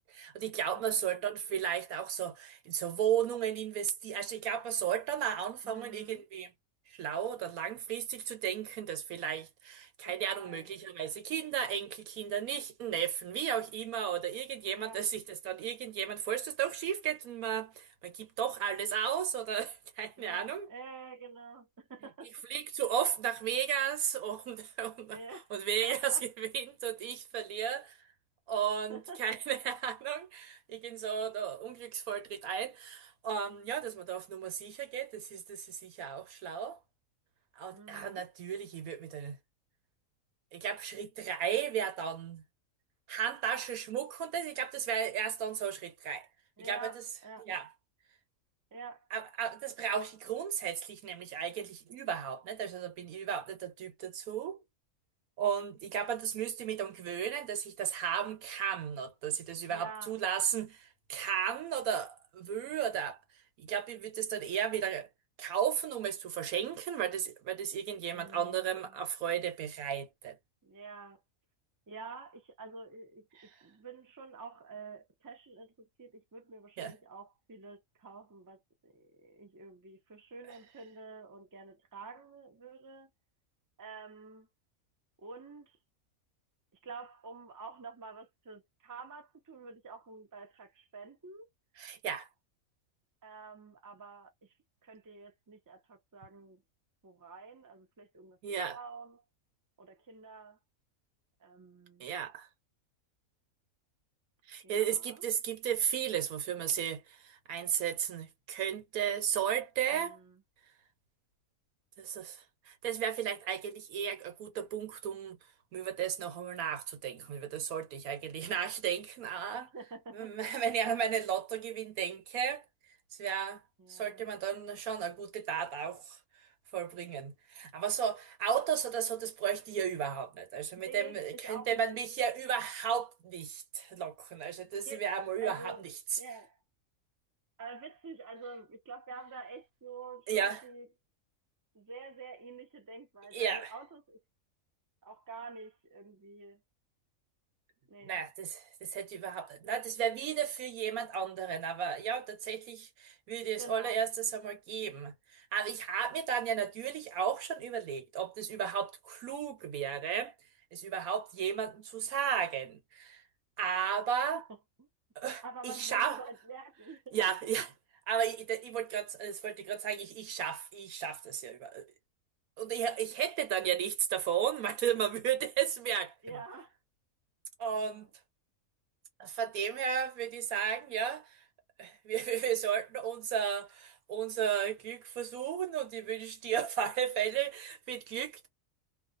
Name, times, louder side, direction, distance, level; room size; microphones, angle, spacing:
voice 1, 0.1-6.5 6.9-20.7 22.5-25.2 25.5-28.0 28.5-36.8 37.6-39.3 40.5-42.4 43.1-46.3 46.6-47.0 47.4-47.7 49.1-54.6 55.4-63.2 63.6-65.1 65.4-70.4 76.8-76.9 91.8-92.3 98.4-98.8 102.0-102.5 104.5-110.2 112.0-115.4 115.7-119.7 120.1-122.6 123.2-123.6 123.9-126.2 126.7-135.8 140.3-140.6 143.3-143.7 148.0-160.3 160.7-163.2 163.6-164.4 165.2-166.2 167.1-167.7 168.1-171.9 172.6-176.1 177.6-178.1 179.2-181.4 181.8-188.5, right 8 dB, 90° right, 1.2 m, -34 dB
voice 2, 5.6-6.2 10.0-10.7 14.7-15.0 20.2-22.3 25.1-25.5 25.8-26.2 28.9-29.2 37.7-38.2 46.6-47.5 48.7-49.1 59.7-60.2 68.1-69.0 70.6-71.2 71.9-83.1 83.8-84.5 85.2-85.8 86.8-91.5 93.2-94.3 94.8-96.6 97.0-98.4 98.7-99.2 99.8-100.6 101.4-102.1 104.6-105.2 109.9-110.4 119.6-120.3 123.8-124.3 130.8-132.0 134.9-135.1 135.4-135.8 136.2-136.6 137.6-140.9 141.7-144.2 145.0-146.6 147.9-148.2 153.6-154.0 164.8-164.9 165.4-167.2 176.2-176.7 177.7-178.1, right 4 dB, 25° right, 0.4 m, -48 dB
2.4 x 2.3 x 2.4 m
omnidirectional pair, 1.5 m